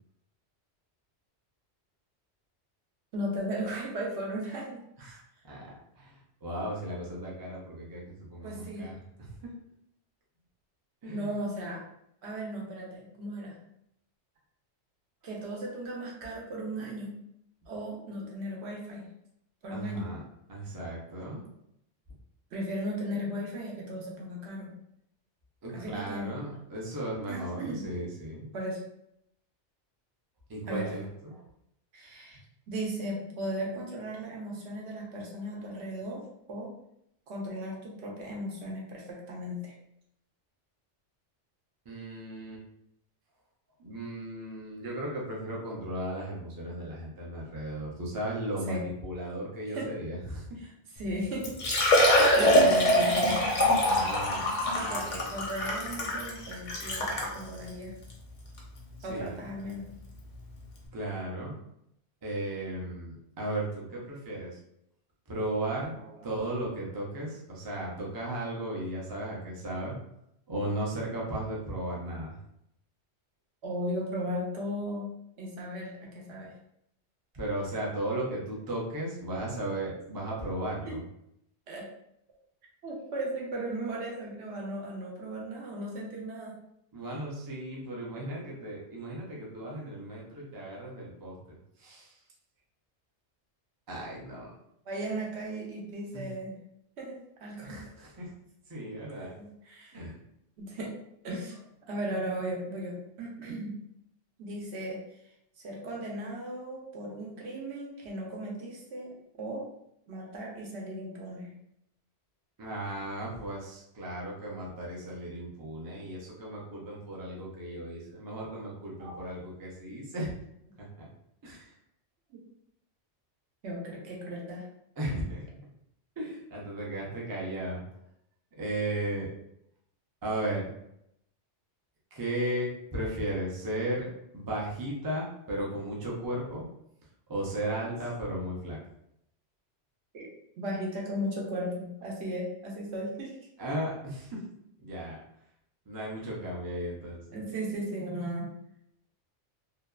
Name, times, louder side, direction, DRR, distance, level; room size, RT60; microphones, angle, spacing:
voice 1, 3.1-4.8 8.4-8.9 11.1-11.8 12.2-13.6 15.2-17.1 17.6-19.1 19.6-20.1 22.5-24.7 25.7-26.3 27.3-27.9 28.5-28.8 30.7-30.9 31.9-36.7 37.3-39.7 48.7-48.9 49.7-49.9 50.6-50.7 51.0-51.8 52.1-53.5 54.7-58.0 59.0-59.9 65.9-66.1 73.6-75.1 75.4-76.5 80.9-81.0 81.7-81.9 82.8-86.5 94.9-96.6 97.0-97.8 99.1-100.0 100.6-100.9 101.2-103.7 104.4-105.0 105.6-109.7 110.1-111.5 119.0-119.3 122.3-122.4 123.6-124.7 140.1-140.3 140.6-143.4 147.3-148.5, right 1 dB, 70° right, -2 dB, 0.9 m, -36 dB
voice 2, 5.0-9.5 11.0-11.3 19.7-20.2 20.5-21.4 25.6-28.5 30.5-31.4 41.9-42.6 43.8-50.6 53.9-55.0 59.1-59.5 60.9-61.6 62.2-64.6 65.3-70.0 70.5-72.3 77.3-81.0 86.9-92.1 93.9-94.5 96.1-96.3 97.6-98.3 98.7-99.3 99.9-100.2 112.6-120.3 120.8-121.1 121.4-121.7 125.0-125.5 126.2-127.8 128.6-129.3 130.2-130.7 132.1-134.1 134.3-136.7 137.3-138.8 143.6-144.4 144.8-145.2 145.9-147.2, right 1 dB, 30° right, -4 dB, 0.4 m, -35 dB
Liquid, 51.0-51.1 51.4-57.3 58.0-58.1 58.6-58.7 60.3-60.4 60.6-60.7, left 1 dB, 50° left, 0.6 m, -24 dB
2.7 x 2.1 x 2.3 m, 0.77 s
omnidirectional pair, 1.2 m